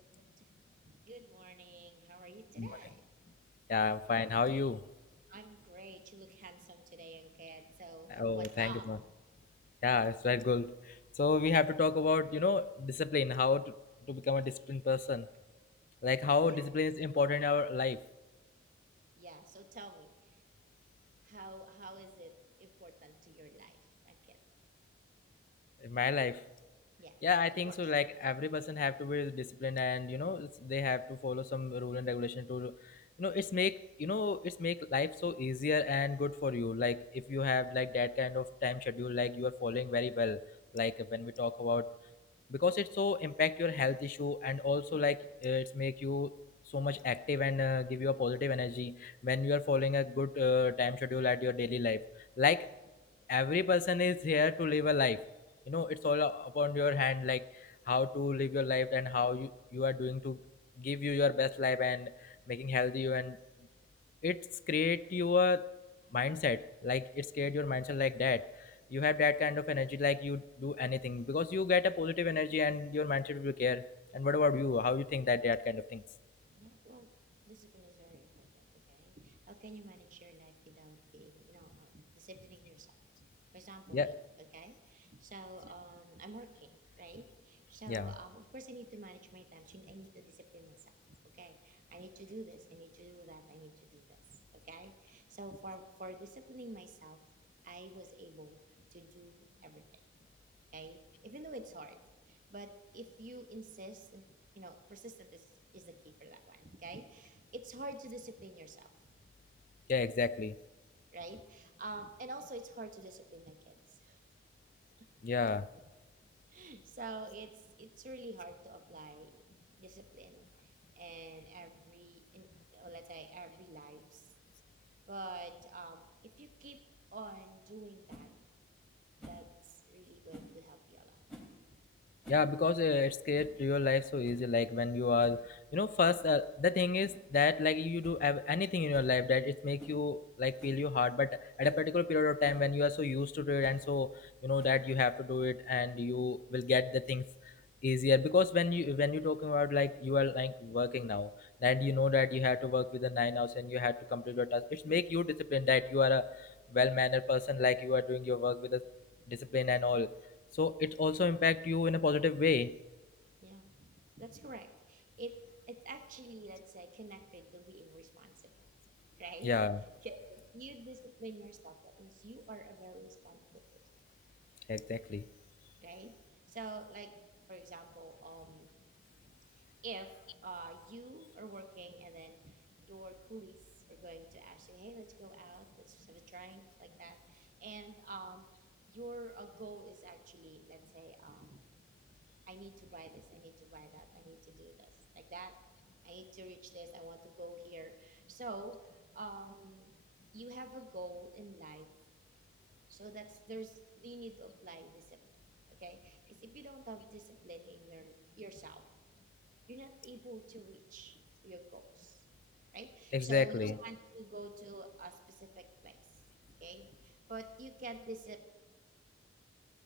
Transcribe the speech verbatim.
Good morning. How are you Morning. today? Yeah, I'm fine. How are you? I'm great. You look handsome today again. So, Oh, what's thank you, up? man. Yeah, it's very good. So we have to talk about, you know, discipline, how to, to become a disciplined person, like how Yeah. discipline is important in our life. Yeah. So tell me, how how is it important to your life again? In my life. Yeah, Yes, I of think so. course. Like every person have to be disciplined, and you know, it's, they have to follow some rule and regulation to, you know, it's make you know, it's make life so easier and good for you. Like if you have like that kind of time schedule, like you are following very well. Like when we talk about, because it so impact your health issue, and also like it's make you so much active and uh, give you a positive energy when you are following a good uh, time schedule at your daily life. Like every person is here to live a life, you know, it's all upon your hand, like how to live your life and how you, you are doing to give you your best life and making healthy you, and it's create your mindset, like it's create your mindset like that you have that kind of energy, like you do anything because you get a positive energy and your mindset will care. And what about you, how you think that that kind of things? Yeah. Well, discipline is very important. Okay. How can you manage your life without being, you know, uh, disciplining yourself? For example, Yeah. me. Okay. So, um, I'm working, right? So, Yeah. um, of course, I need to manage my time. So, I need to discipline myself. Okay. I need to do this. I need to do that. I need to do this. Okay. So, for for disciplining myself, I was able to do everything. Okay, even though it's hard, but if you insist, you know, persistent is, is the key for that one. Okay, it's hard to discipline yourself, Yeah, exactly. right? Um, and also it's hard to discipline my kids. Yeah. So it's it's really hard to apply discipline in every in uh, let's say every lives. But um, if you keep on doing that, that's really going to help you a lot. Yeah, because uh, it's create your life so easy, like when you are, you know, first uh, the thing is that like you do have anything in your life that it make you like feel you hard, but at a particular period of time when you are so used to do it and so you know that you have to do it and you will get the things easier. Because when you when you're talking about like you are like working now, that you know that you have to work with the nine hours and you have to complete your task, it's make you disciplined, that you are a well mannered person, like you are doing your work with a discipline and all. So it also impact you in a positive way. Yeah, that's correct. It it's actually, let's say, connected to being responsible, right? Yeah, Okay, if you discipline yourself, that means you are a very responsible person, exactly. right? So, like for example, um, if uh, you are working and then your colleagues are going to ask you, hey, let's go out, let's just have a drink, like that, and um, your uh, goal is actually, let's say, um, I need to buy this, I need to buy that, I need to do this, like that. I need to reach this, I want to go here. So, um, you have a goal in life. So that's there's you need to apply discipline. Okay? Because if you don't have discipline in your yourself, you're not able to reach your goals. Right? So you Exactly. want to go to a specific place. Okay? But you can't discipline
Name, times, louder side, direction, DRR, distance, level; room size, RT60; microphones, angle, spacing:
voice 1, 1.1-3.0 5.3-8.9 16.4-16.7 19.2-20.4 21.2-22.3 22.6-23.8 24.0-24.4 27.0-27.2 27.5-27.9 43.9-44.0 76.5-77.1 77.5-82.9 83.5-86.7 87.0-90.8 91.1-97.2 97.6-98.6 98.9-100.0 100.7-102.0 102.3-104.2 104.5-105.5 105.7-108.9 111.1-114.2 115.0-115.1 115.7-115.8 116.5-117.5 117.8-119.4 119.8-122.5 122.7-124.3 125.1-126.8 127.1-128.3 129.2-129.5 129.9-131.2 150.6-150.8 159.9-160.0 163.4-165.4 165.7-168.3 169.2-169.6 170.0-173.6 175.8-177.1 177.5-178.7 179.8-180.2 180.4-183.6 183.9-188.4 188.9-191.6 192.5-195.5 196.0-199.9 200.3-201.9 202.9-205.2 205.8-208.8 209.7-212.2 212.7-216.0 216.6-218.4, right 2 dB, 45° right, 8 dB, 1.0 m, -49 dB
voice 2, 3.7-4.8 8.1-9.0 9.8-10.7 11.2-13.7 14.1-15.3 16.0-18.0 25.8-26.4 27.2-32.7 33.2-40.4 40.7-41.9 42.5-46.3 46.7-52.0 52.4-52.7 53.3-55.2 55.7-57.4 57.9-60.4 60.8-62.1 62.5-63.4 64.2-64.4 64.7-65.6 66.1-68.5 68.9-73.8 74.1-76.0 83.9-84.1 87.9-88.1 109.9-110.5 115.2-115.7 132.3-144.1 144.4-147.2 147.8-151.3 151.6-158.8 159.3-160.1 160.6-162.8 169.4-169.8 174.7-175.2 213.1-213.7, left 4 dB, 45° left, 17 dB, 0.4 m, -31 dB
sound 1, 128.1-128.3 129.2-129.5 130.3-130.6 131.3-131.6 132.1-132.5 132.8-132.9 133.3-133.6 133.9-134.0 134.2-134.5 135.2-135.4 136.1-136.3 137.0-137.3 137.6-137.7 138.0-138.2 138.5-138.6 138.9-139.1 139.8-140.0 140.6-140.8 141.3-141.4 141.6-141.8 142.4-142.7 143.6-143.8 144.6-145.0, equal, 5° left, 3.1 m, -52 dB
15.5 x 11.5 x 5.1 m, 1.2 s
head